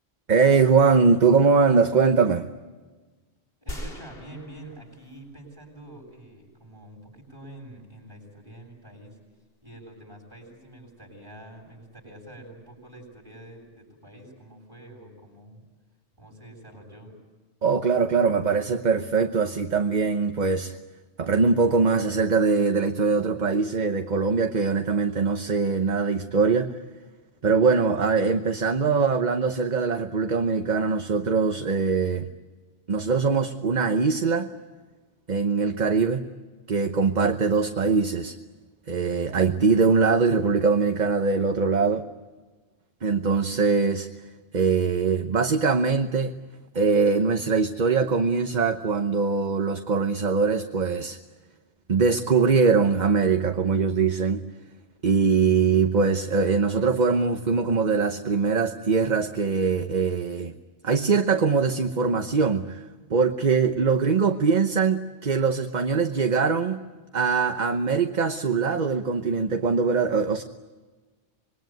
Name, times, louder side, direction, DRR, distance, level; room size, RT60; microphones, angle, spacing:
voice 1, 0.3-2.5 17.6-20.8 21.2-26.7 27.4-32.3 32.9-34.5 35.3-36.3 36.7-38.4 38.9-42.0 43.0-44.1 44.5-46.4 46.7-51.2 51.9-54.4 55.0-60.5 60.8-66.8 67.1-70.4, right 5 dB, 45° right, 7 dB, 1.0 m, -22 dB
voice 2, 3.6-9.2 9.6-15.6 16.2-17.1, right 1 dB, 20° right, 0 dB, 7.9 m, -46 dB
sound 1, 3.7-5.4 5.9-6.0, equal, 65° left, 3.6 m, -40 dB
26.5 x 21.5 x 9.3 m, 1.3 s
omnidirectional pair, 1.1 m